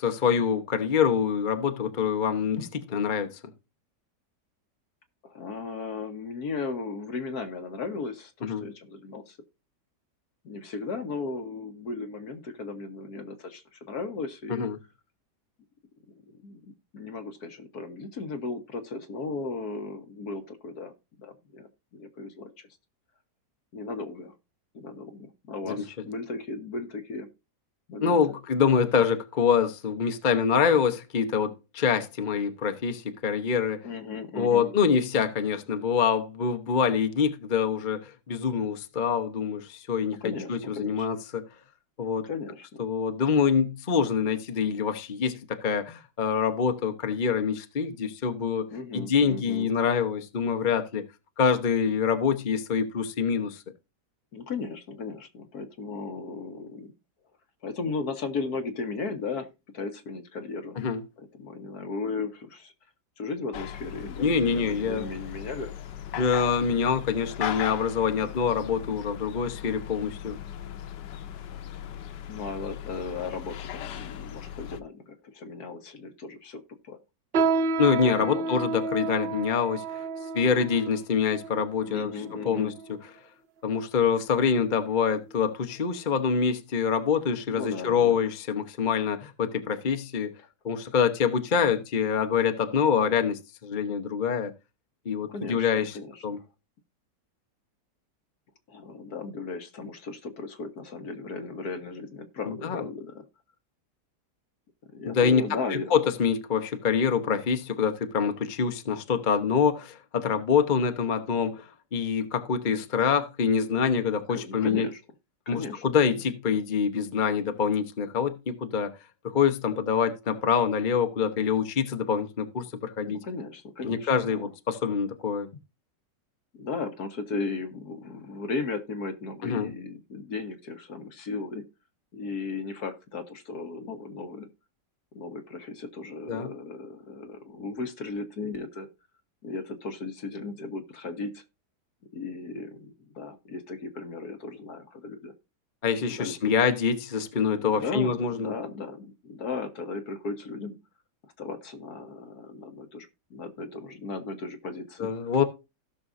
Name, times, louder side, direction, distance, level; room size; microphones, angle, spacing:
voice 1, 0.0-3.4 8.4-8.6 14.5-14.8 25.6-25.8 28.0-33.8 34.3-41.5 42.0-42.3 42.8-48.7 48.9-51.1 51.4-53.6 60.8-61.0 64.2-65.1 66.2-70.4 77.8-80.0 80.3-82.1 82.4-83.0 83.6-90.3 90.6-94.5 95.0-96.0 96.2-96.4 102.5-102.8 105.0-114.9 115.5-119.0 119.2-123.2 123.8-125.5 129.4-129.7 136.3-136.5 145.8-148.5 155.0-155.4, left 6 dB, 35° left, 0.9 m, -25 dB
voice 2, 5.2-9.4 10.4-14.7 16.3-20.9 21.2-22.7 23.7-24.3 24.7-27.3 27.9-28.2 33.8-34.7 40.2-41.1 42.2-42.8 48.7-49.7 54.3-56.9 57.6-59.5 59.7-60.8 61.2-62.7 63.2-65.7 72.3-77.0 78.0-78.6 81.9-82.7 87.5-88.2 90.8-90.9 95.3-96.4 98.7-103.3 104.8-105.9 114.3-115.0 115.5-116.1 123.0-124.5 126.5-131.6 132.1-134.5 135.1-138.9 139.4-141.4 142.1-145.3 146.2-146.5 147.6-150.8 151.2-155.1, left 4 dB, 65° left, 1.7 m, -36 dB
sound 1, 63.5-74.8, left 10 dB, 90° left, 1.4 m, -38 dB
sound 2, 77.3-83.0 83.7-83.8 84.5-84.8 85.2-85.4 86.1-86.2, right 4 dB, 70° right, 0.5 m, -31 dB
17.0 x 6.1 x 2.6 m
omnidirectional pair, 1.8 m